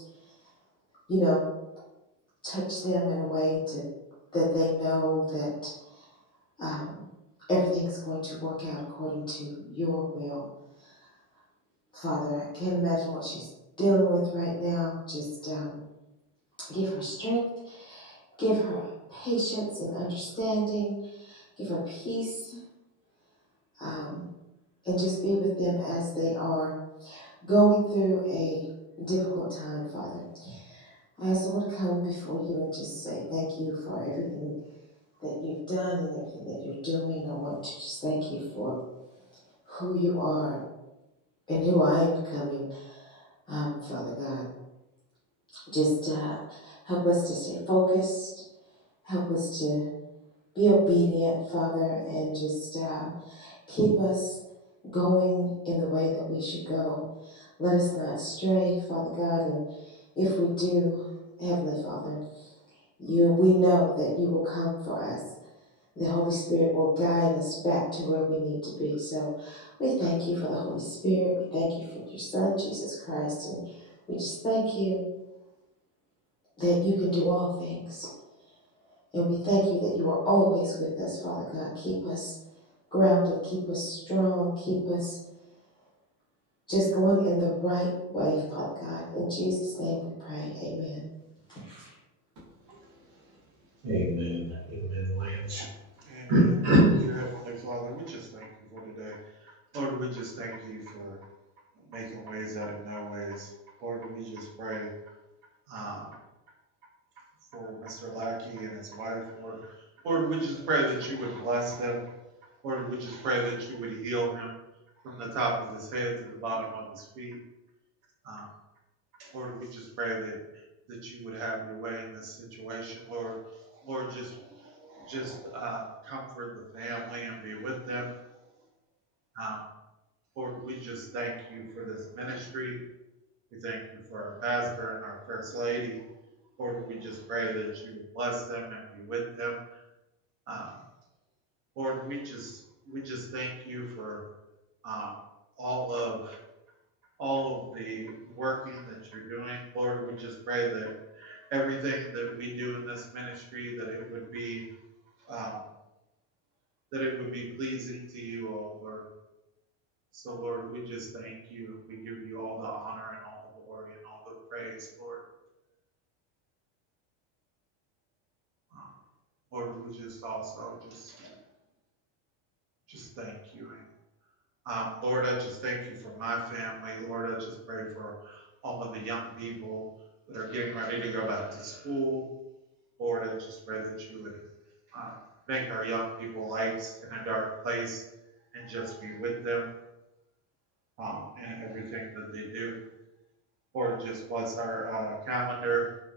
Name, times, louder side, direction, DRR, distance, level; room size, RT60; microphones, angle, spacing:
voice 1, 2.4-3.8 4.3-5.5 5.9-6.0 6.6-6.9 7.5-10.5 10.8-10.9 11.9-13.5 13.8-15.8 16.7-18.8 19.1-22.6 23.8-24.2 24.8-26.7 27.0-28.6 29.0-30.9 31.2-34.5 35.2-38.8 39.7-40.6 41.5-43.2 43.5-44.4 45.7-48.3 49.0-49.9 50.5-54.3 54.8-61.0 61.4-62.5 63.0-65.2 66.0-75.0 76.6-78.1 79.1-82.3 82.9-85.2 86.7-87.9 88.1-91.0 91.6-91.9, equal, 10° left, -9 dB, 0.4 m, -28 dB
voice 2, 93.8-95.6 96.3-97.0, right 1 dB, 50° right, -4 dB, 1.0 m, -24 dB
voice 3, 96.0-96.6 97.0-101.2 101.9-103.5 103.8-104.9 105.7-106.2 107.5-112.1 112.6-114.5 115.0-117.4 118.2-118.5 119.2-128.2 129.3-129.6 130.4-132.8 133.6-133.8 134.1-136.0 136.6-139.8 140.5-140.8 141.8-142.6 142.9-144.2 144.8-145.1 145.6-146.4 147.2-154.7 155.2-155.6 156.9-159.0 160.1-165.2 168.7-168.9 169.5-171.4 172.9-173.8 174.6-179.8 180.3-182.2 183.0-184.4 184.9-185.2 185.5-188.0 188.5-189.7 191.0-192.8 193.7-195.9, right 2 dB, 85° right, -2 dB, 1.0 m, -35 dB
3.2 x 2.0 x 2.3 m, 0.95 s
supercardioid pair, 165°, 46 cm